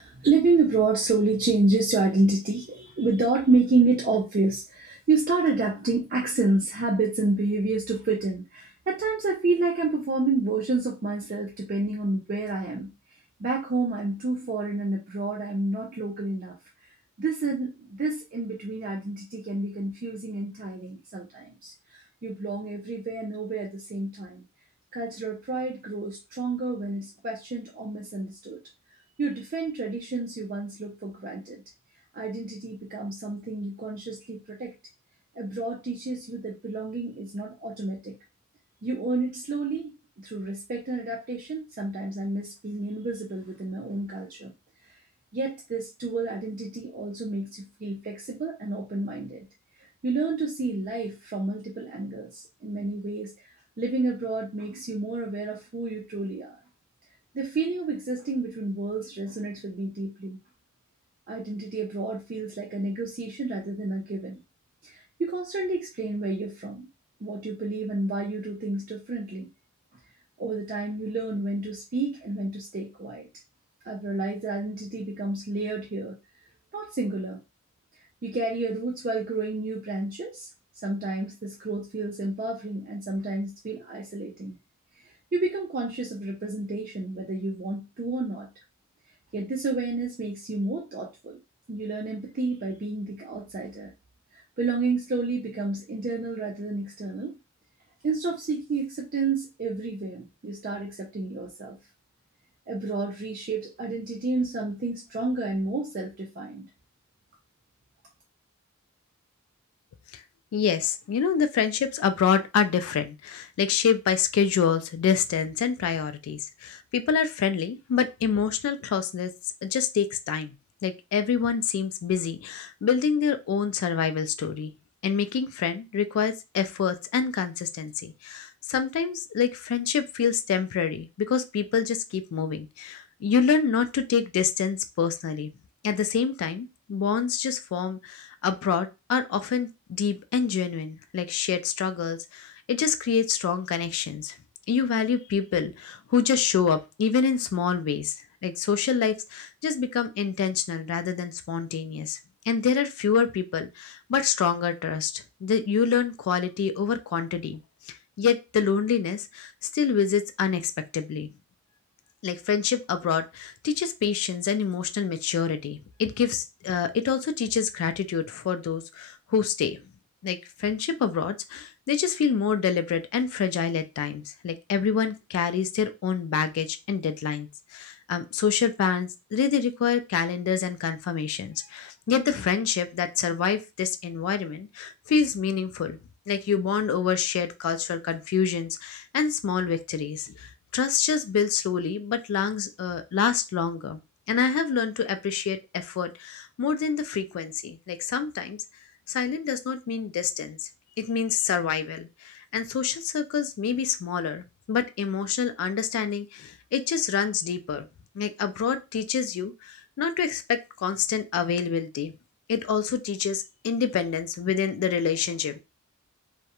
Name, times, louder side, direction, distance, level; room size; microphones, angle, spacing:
voice 1, 0.0-12.9 13.4-16.5 17.2-24.4 24.9-28.6 29.2-31.6 32.1-34.7 35.3-38.2 38.8-44.5 44.9-45.0 45.3-49.5 50.0-56.6 57.3-60.4 61.3-64.4 64.8-66.9 67.2-69.5 70.4-73.3 73.8-76.2 76.7-77.4 78.2-80.5 80.8-84.5 85.0-88.5 89.3-91.4 91.7-93.9 94.3-97.3 98.0-101.8 102.7-106.7, right 3 dB, 40° right, 0.4 m, -29 dB
voice 2, 110.5-119.3 119.6-120.6 120.8-124.7 125.0-135.5 135.8-144.3 144.7-148.1 148.4-152.2 152.5-157.6 157.9-161.3 162.2-169.8 170.2-186.0 186.3-194.0 194.3-198.6 199.1-200.6 201.0-207.9 208.2-212.1 212.5-215.6, left 7 dB, 90° left, 0.3 m, -26 dB
2.3 x 2.1 x 2.8 m
head